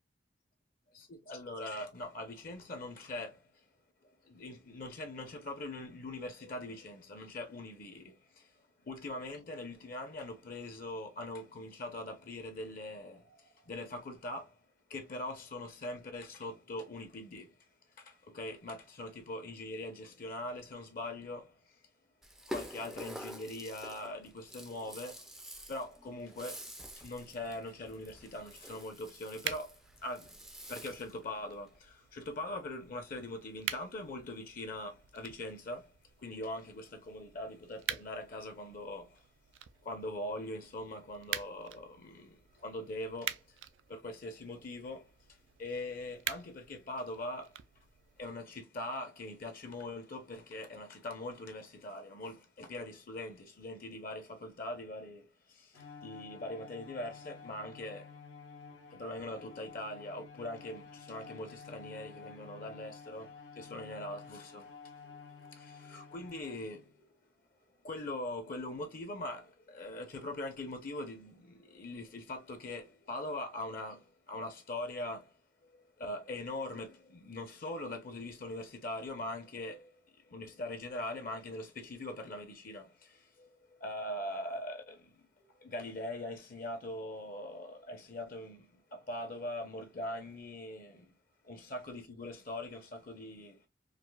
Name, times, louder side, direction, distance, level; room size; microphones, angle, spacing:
voice 1, 0.9-3.6 4.0-8.6 8.8-17.7 18.0-21.8 22.4-39.3 39.8-43.6 43.9-47.6 48.2-58.2 58.9-64.8 65.0-67.1 67.7-91.2 91.4-93.7, left 1 dB, 50° left, 0.7 m, -42 dB
Rattle (instrument), 22.2-31.2, equal, ahead, 0.3 m, -48 dB
sound 1, 29.3-48.3, right 10 dB, 85° right, 0.4 m, -46 dB
Bowed string instrument, 55.7-67.0, left 5 dB, 90° left, 1.1 m, -51 dB
4.9 x 2.0 x 2.2 m
head